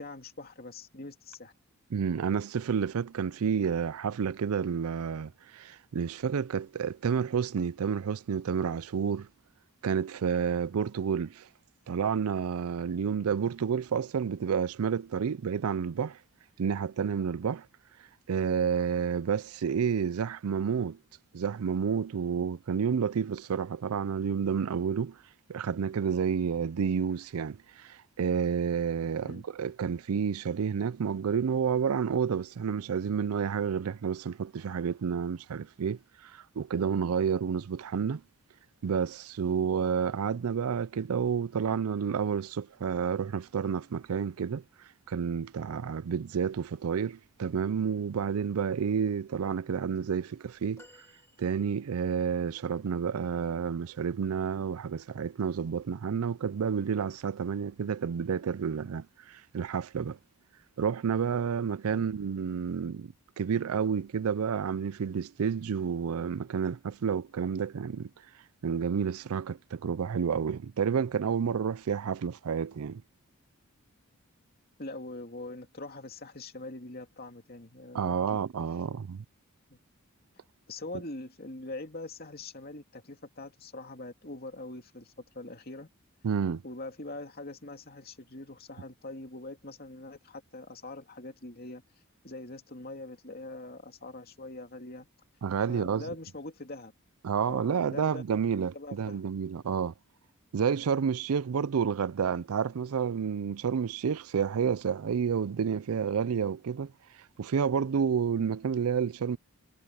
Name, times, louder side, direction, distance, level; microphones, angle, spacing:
voice 1, 0.0-1.5 29.2-29.4 61.9-62.1 74.8-78.4 79.7-79.8 80.7-85.9 86.6-91.8 92.2-95.1 95.7-96.9 97.5-98.2 98.7-99.2, left 2 dB, 45° left, 2.8 m, -43 dB
voice 2, 1.9-9.3 9.8-11.5 11.9-16.2 16.6-17.7 18.3-21.0 21.3-25.2 25.5-38.2 38.8-44.6 45.1-50.9 51.4-60.2 60.8-68.1 68.6-73.0 77.9-79.2 86.2-86.6 95.4-96.0 97.2-99.9 100.5-106.9 107.4-109.4, right 7 dB, 85° right, 0.4 m, -30 dB
sound 1, 50.8-52.2 54.6-54.8 56.1-56.2, left 2 dB, 10° left, 1.3 m, -58 dB
head